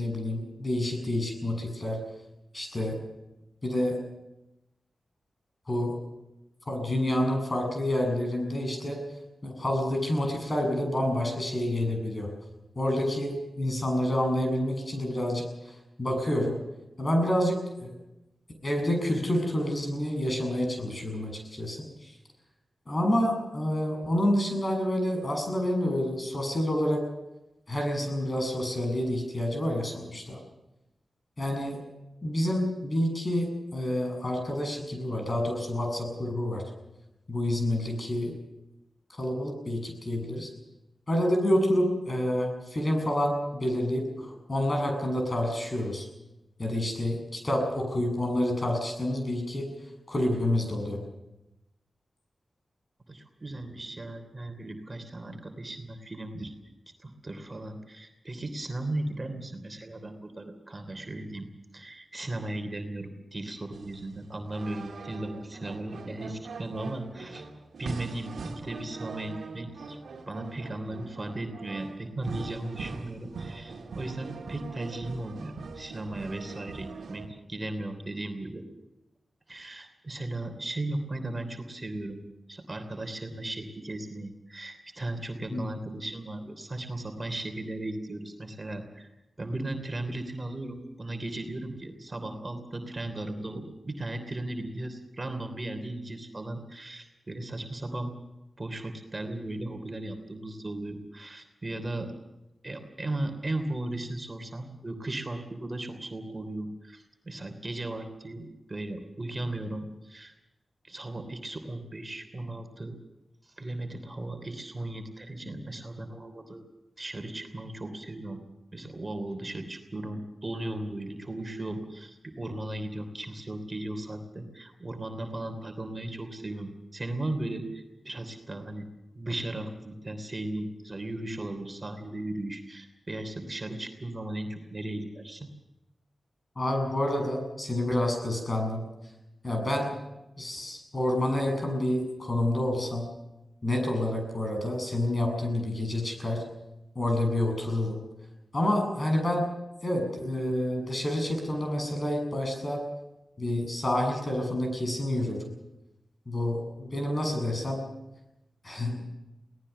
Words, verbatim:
ne bileyim değişik değişik motifler. İşte bir de bu dünyanın farklı yerlerinde işte halıdaki motifler bile bambaşka şeye gelebiliyor. Oradaki insanları anlayabilmek için de birazcık bakıyorum. Ben birazcık evde kültür turizmini yaşamaya çalışıyorum açıkçası. Ama e, onun dışında hani böyle aslında benim de böyle sosyal olarak her insanın biraz sosyalliğe de ihtiyacı var ya sonuçta. Yani bizim bir iki e, arkadaş ekibi var. Daha doğrusu WhatsApp grubu var. Bu İzmir'deki kalabalık bir ekip diyebiliriz. Arada bir oturup e, film falan belirleyip onlar hakkında tartışıyoruz. Ya da işte kitap okuyup onları tartıştığımız bir iki kulübümüz de oluyor. O da çok güzelmiş ya. Yani böyle birkaç tane arkadaşımla filmdir, kitaptır falan. Peki hiç sinemaya gider misin? Mesela ben burada kanka şöyle diyeyim. Sinemaya gidemiyorum dil sorunu yüzünden. Anlamıyorum gittiğim zaman sinemaya. Yani hiç gitmedim ama bilmediğim ülkede bir sinemaya gitmek bana pek anlam ifade etmiyor yani. Pek anlayacağımı düşünmüyorum. O yüzden pek tercihim olmuyor. Sinemaya vesaire gitmek. Gidemiyorum dediğim gibi. Mesela şey yapmayı da ben çok seviyorum. İşte arkadaşlarımla şehri gezmeyi. Bir tane çok yakın arkadaşım var. Böyle saçma sapan şehirlere gidiyoruz. Mesela ben birden tren biletini alıyorum. Buna gece diyorum ki sabah altıda tren garında ol. Bir tane trene bineceğiz. Random bir yerde ineceğiz falan. Böyle saçma sapan boş vakitlerde böyle hobiler yaptığımız da oluyor. Ya da e- ama en favorisini sorsam böyle kış vakti burada çok soğuk oluyor. Mesela gece vakti böyle uyuyamıyorum. Hava eksi on beş, on altı, bilemedin hava eksi on yedi derece. Mesela ben o havada dışarı çıkmayı çok seviyorum. Mesela o havada dışarı çıkıyorum, donuyorum böyle, çok üşüyorum. Bir ormana gidiyorum, kimse yok gece o saatte. Ormanda falan takılmayı çok seviyorum. Senin var mı böyle birazcık daha hani dışarı aktiviten sevdiğin, mesela yürüyüş olabilir, sahilde yürüyüş veya işte dışarı çıktığın zaman en çok nereye gidersin? Abi bu arada seni biraz kıskandım. Ya ben s- ormana yakın bir konumda olsam net olarak bu arada senin yaptığın gibi gece çıkar orada bir otururum. Ama hani ben evet e, dışarı çıktığımda mesela ilk başta bir sahil tarafında kesin yürürüm. Bu benim nasıl desem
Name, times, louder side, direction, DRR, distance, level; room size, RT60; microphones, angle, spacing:
voice 1, 0.0-2.0 2.5-3.0 3.6-4.0 5.7-6.0 6.7-9.0 9.4-12.3 12.8-15.4 16.0-16.6 17.0-17.9 18.6-22.1 22.9-27.0 27.7-30.4 31.4-31.8 32.2-36.6 37.3-38.3 39.1-40.5 41.1-46.1 46.6-49.7 50.1-51.0 85.5-85.7 136.6-138.9 139.4-139.9 140.4-143.1 143.6-146.4 147.0-148.0 148.5-149.5 149.8-152.8 153.4-155.4 156.3-157.8 158.6-159.0, left 1 dB, 40° left, 3 dB, 7.3 m, -28 dB
voice 2, 53.1-56.5 57.0-61.5 61.7-67.5 67.8-70.0 70.3-78.6 79.5-82.2 82.5-89.1 89.4-98.1 98.6-102.1 102.6-110.3 110.8-112.9 113.4-116.6 117.0-118.4 118.7-128.9 129.1-135.5, right 1 dB, 35° right, 6 dB, 3.2 m, -36 dB
sound 1, 63.7-77.3, right 4 dB, 85° right, 2.0 m, -41 dB
23.0 x 18.5 x 6.9 m, 0.95 s
cardioid pair, 50°, 0 cm